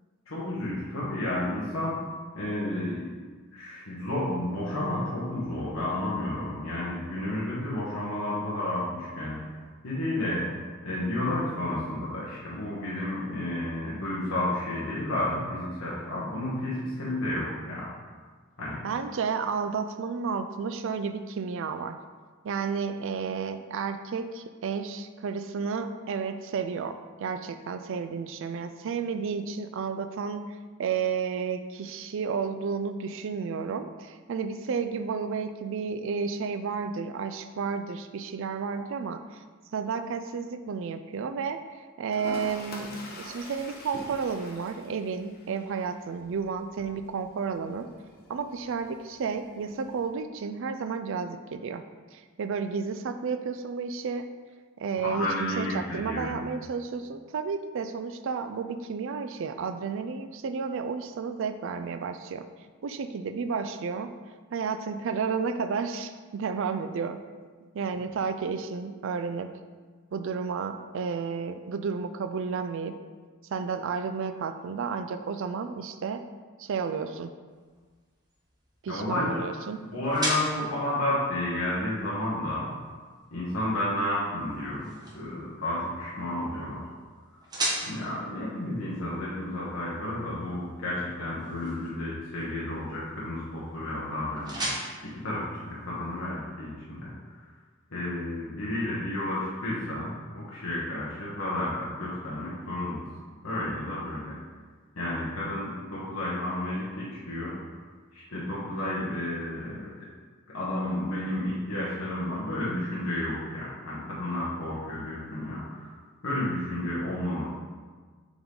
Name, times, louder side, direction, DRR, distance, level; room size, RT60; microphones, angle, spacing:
voice 1, 0.3-2.1 2.3-3.1 3.5-9.5 9.8-10.5 10.8-17.9 18.6-18.8 55.0-56.4 78.9-79.3 79.9-82.7 83.3-86.9 87.8-94.7 95.0-97.1 97.9-103.1 103.4-104.4 105.0-107.6 108.1-110.1 110.5-116.0 116.2-117.5, left 1 dB, 75° left, -7 dB, 1.1 m, -31 dB
voice 2, 18.8-22.0 22.4-30.5 30.8-39.4 39.7-41.6 42.0-47.9 48.3-51.8 52.1-54.3 54.8-62.5 62.8-64.1 64.5-67.2 67.7-69.5 70.1-72.9 73.5-76.2 76.6-77.3 78.8-79.8, right 5 dB, 65° right, 9 dB, 0.4 m, -32 dB
Toilet flush, 42.1-50.1, left 1 dB, 50° left, 0.9 m, -45 dB
sound 1, 77.5-96.3, right 1 dB, 20° right, 1.2 m, -40 dB
7.0 x 3.7 x 3.8 m, 1.5 s
head